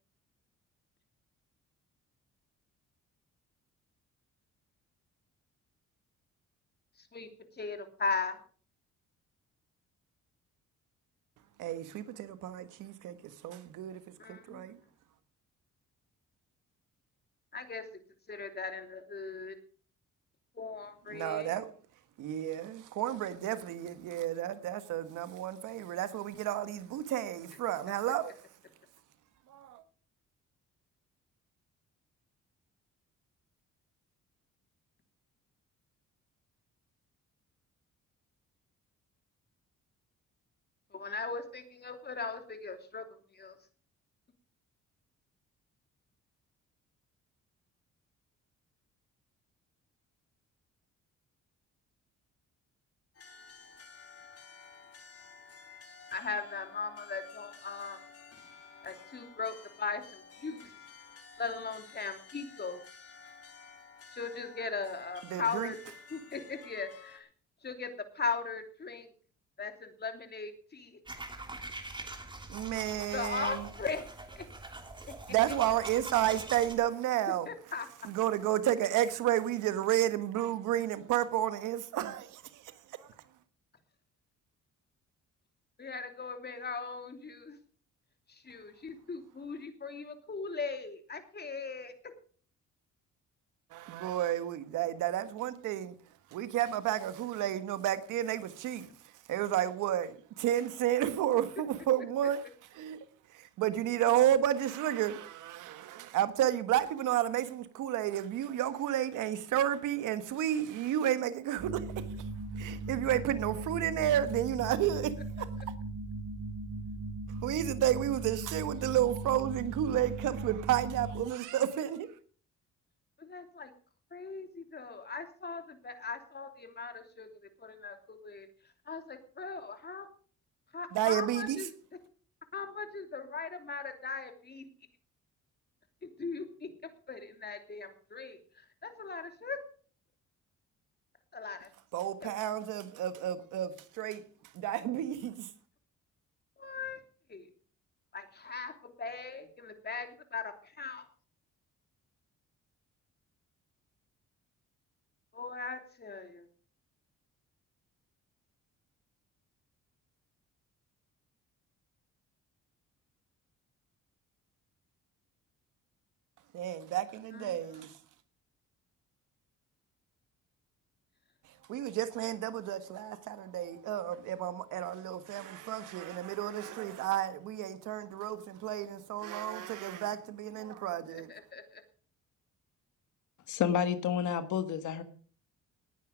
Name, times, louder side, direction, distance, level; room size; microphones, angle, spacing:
voice 1, 7.0-8.4 14.2-14.6 17.5-18.0 18.3-19.6 20.5-21.6 40.9-43.1 43.3-43.6 56.1-58.0 58.8-60.7 61.4-62.8 64.1-65.7 66.1-67.3 67.6-67.9 68.1-69.1 69.6-71.0 73.1-74.1 74.4-74.5 77.5-77.9 85.8-87.6 88.3-91.9 123.2-123.7 124.1-128.5 128.9-130.1 130.7-131.7 132.5-134.7 136.0-139.6 141.3-141.7 142.2-142.3 146.6-147.0 147.3-147.5 148.1-151.1 155.3-156.5 167.3-167.5 181.3-181.8, left 4 dB, 35° left, 2.9 m, -39 dB
voice 2, 11.6-14.0 14.3-14.8 21.1-21.7 22.2-28.3 29.5-29.8 65.2-65.7 72.5-73.7 75.0-77.5 78.0-83.1 93.7-95.9 96.3-102.4 102.7-103.0 103.3-112.3 112.5-115.5 117.3-122.1 130.9-131.6 141.9-145.5 166.5-168.0 171.4-181.3, right 12 dB, 90° right, 1.5 m, -32 dB
sound 1, 53.1-67.2, left 6 dB, 50° left, 3.3 m, -53 dB
sound 2, 71.1-76.7, right 2 dB, 15° right, 3.0 m, -44 dB
sound 3, 111.6-121.2, right 2 dB, 55° right, 5.4 m, -39 dB
voice 3, 183.5-185.0, left 8 dB, 75° left, 1.6 m, -30 dB
19.0 x 9.7 x 5.1 m
cardioid pair, 90°, 30 cm